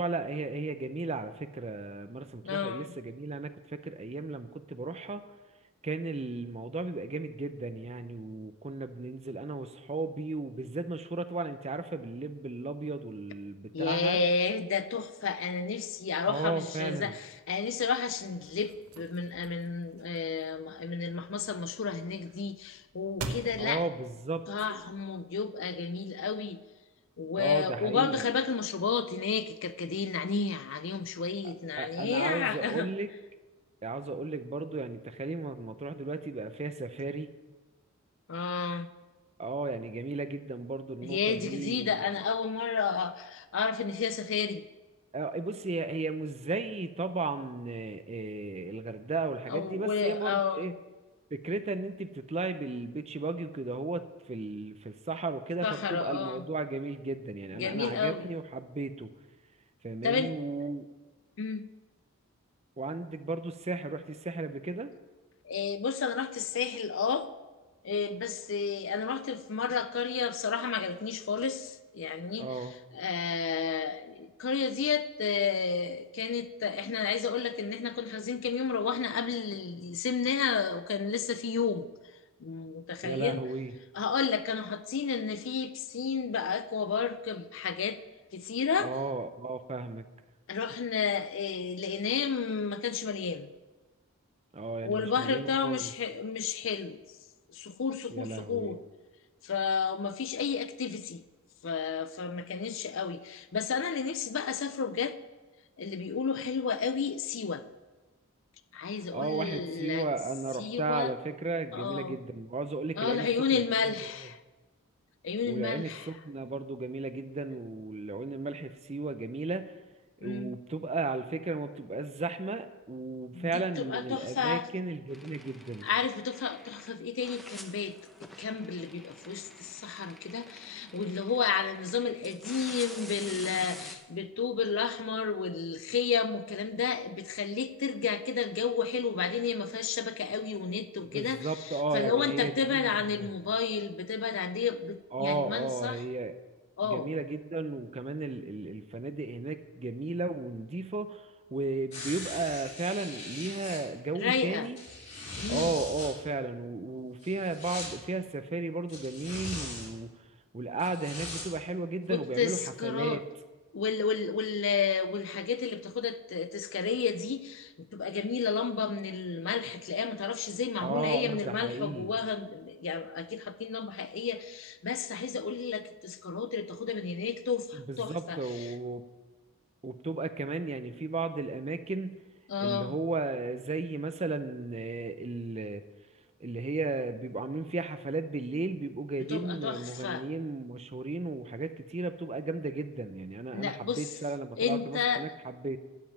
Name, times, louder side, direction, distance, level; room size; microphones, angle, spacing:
voice 1, 0.0-5.3 5.8-14.2 16.3-17.1 23.6-24.5 27.4-28.2 31.4-33.1 33.8-37.3 39.4-41.9 45.1-50.7 51.3-59.1 59.8-60.9 62.8-64.9 72.4-72.7 83.0-83.7 88.8-90.0 94.5-95.9 98.1-98.7 109.1-114.0 115.4-119.7 120.2-125.9 141.0-142.9 143.2-143.3 145.1-146.3 146.8-154.8 155.5-160.1 160.5-163.2 170.8-172.1 177.7-179.0 179.8-182.2 182.6-185.8 186.4-195.8, right 3 dB, 30° right, 0.5 m, -35 dB
voice 2, 2.4-2.9 13.7-23.8 24.5-26.6 27.2-32.9 38.3-38.9 41.0-44.6 49.5-50.8 55.6-56.5 57.5-58.3 60.0-60.3 61.4-61.7 65.4-67.3 67.8-72.5 72.9-81.9 82.4-83.4 83.9-88.0 88.3-88.9 90.5-93.5 94.8-97.0 97.5-98.8 99.4-101.2 101.6-105.1 105.8-107.6 108.7-110.1 110.6-111.1 111.7-112.2 113.0-114.4 115.2-116.1 120.2-120.6 123.3-124.7 125.8-127.9 128.4-141.5 141.9-146.0 146.8-147.1 154.2-154.7 155.4-155.7 162.1-163.2 163.7-178.4 182.5-183.0 189.3-190.2 193.5-194.0 194.6-195.2, left 6 dB, 60° left, 0.5 m, -31 dB
sound 1, 18.2-25.2, right 2 dB, 90° right, 1.1 m, -46 dB
sound 2, 125.1-126.9 127.2-134.0, equal, ahead, 0.8 m, -48 dB
sound 3, 151.9-153.8 154.6-156.1 157.2-157.9 158.9-159.9 160.8-161.4 162.0-162.1, left 2 dB, 35° left, 3.5 m, -40 dB
13.0 x 5.3 x 9.0 m
head